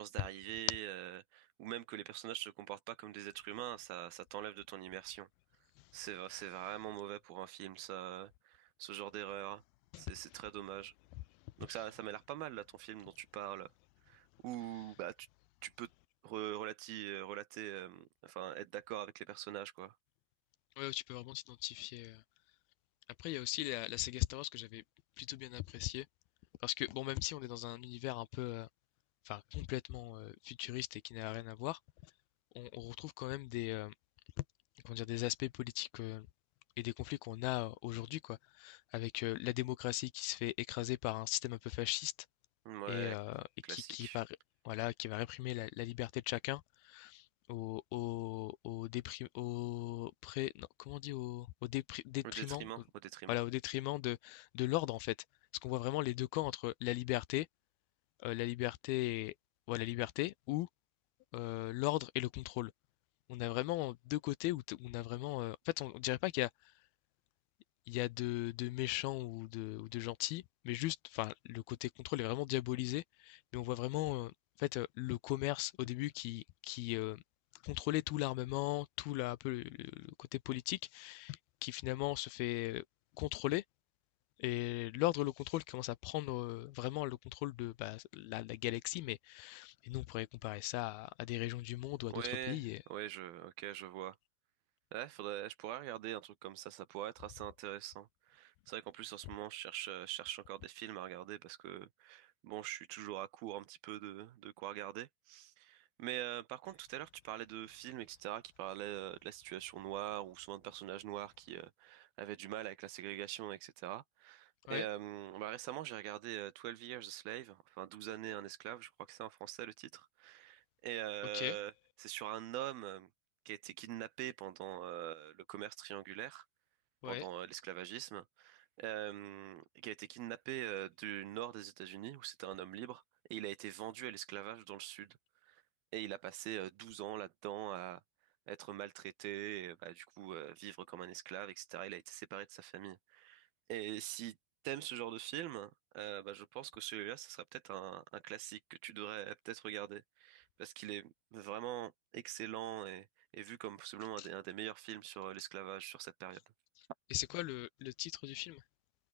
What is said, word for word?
d'arriver, heu, ou même que les personnages se comportent pas comme des êtres humains, ça ça t'enlève de ton immersion. C'est v c'est vraiment mauvais pour un film ça, ce genre d'erreur. C'est c'est très dommage. Donc ça ça m'a l'air pas mal là ton film dont tu parles, où bah tu tu peux re relati relater, hem, enfin être d'accord avec les personnages quoi. Ouais, où tu peux vraiment t'identifier. euh. Après, il y a aussi la, la saga Star Wars que j'avais plutôt bien appréciée. Parce que, bon, même si on est dans un univers un peu, euh, enfin, complètement euh, futuriste et qui n'a rien à voir, on, on retrouve quand même des, euh, comment dire, des aspects politiques euh, et des conflits qu'on a euh, aujourd'hui, quoi. Avec euh, la démocratie qui se fait écraser par un système un peu fasciste et, Ouais, euh, et qui, qui classique. va, ré- voilà, qui va réprimer la, la liberté de chacun au, au, au, déprim- au pré, non, comment on dit, au, au dépri- Au détriment, détriment, au- au détriment. voilà, au détriment de, de l'ordre en fait. Parce qu'on voit vraiment les deux camps entre la liberté, euh, la liberté, ouais, la liberté ou euh, l'ordre et le contrôle. On a vraiment deux côtés où t- on a vraiment, euh, en fait, on, on dirait pas qu'il y a, il y a de, de méchants ou de, ou de gentils, mais juste, enfin, le côté contrôle est vraiment diabolisé. Mais on voit vraiment, euh, en fait, euh, le commerce au début qui, qui euh, contrôlait tout l'armement, tout la, un peu le, le- le côté politique, qui finalement se fait contrôler. Et l'ordre et le contrôle qui commence à prendre euh, vraiment le contrôle de bah, la, la galaxie, mais et nous on pourrait comparer ça à, à des régions du monde ou à d'autres Ouais, pays. Et... ouais, je, ok, je vois. Ouais, faudrait, je pourrais regarder un truc comme ça, ça pourrait être assez intéressant. C'est vrai qu'en plus en ce moment je cherche, euh, je cherche encore des films à regarder parce que bon, je suis toujours à court un petit peu de, de quoi regarder. Mais euh, par contre, tout à l'heure tu parlais de films, et cetera, qui parlaient euh, de la situation noire ou souvent de personnages noirs qui euh, avaient du mal avec la ségrégation, et cetera. Et Ouais, euh, bah, récemment j'ai regardé euh, twelve Years a Slave, enfin douze années un esclave, je crois que c'est en français le titre. Et ok, euh, c'est sur un homme euh, qui a été kidnappé pendant euh, le commerce triangulaire, ouais, pendant euh, l'esclavagisme, euh, et qui a été kidnappé euh, du nord des États-Unis, où c'était un homme libre, et il a été vendu à l'esclavage dans le sud. Et il a passé euh, douze ans là-dedans à être maltraité, et, bah, du coup euh, vivre comme un esclave, et cetera. Il a été séparé de sa famille. Et si t'aimes ce genre de film, euh, bah, je pense que celui-là, ce serait peut-être un, un classique que tu devrais peut-être regarder. Parce qu'il est vraiment excellent et, et vu comme possiblement un des, un des meilleurs films sur euh, l'esclavage sur cette période. et c'est quoi le, le titre du film?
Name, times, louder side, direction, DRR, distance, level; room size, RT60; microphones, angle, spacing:
voice 1, 0.0-5.3 5.9-9.6 10.0-10.9 11.6-13.7 14.1-15.3 15.6-15.9 16.2-19.9 42.7-43.2 43.6-44.2 52.2-53.4 92.1-92.6 92.9-94.2 94.9-121.7 122.0-123.1 123.5-126.5 127.0-133.0 133.3-135.2 135.5-135.6 135.9-138.0 138.5-144.4 144.6-153.1 153.3-156.4, right 14 dB, 85° right, 3.1 m, -44 dB
voice 2, 20.8-22.2 23.2-24.8 25.2-26.1 26.6-28.7 29.3-32.1 32.6-33.9 34.4-34.5 34.8-36.3 36.8-42.1 42.9-44.4 44.7-52.8 53.3-55.2 55.6-57.5 58.2-59.3 59.7-60.7 61.3-62.7 63.3-66.7 67.9-77.2 77.6-82.9 83.2-83.6 84.4-92.8 114.7-114.9 121.3-121.6 127.0-127.2 154.2-154.3 157.1-158.6, left 18 dB, 85° left, 2.7 m, -38 dB
open air
omnidirectional pair, 4.3 m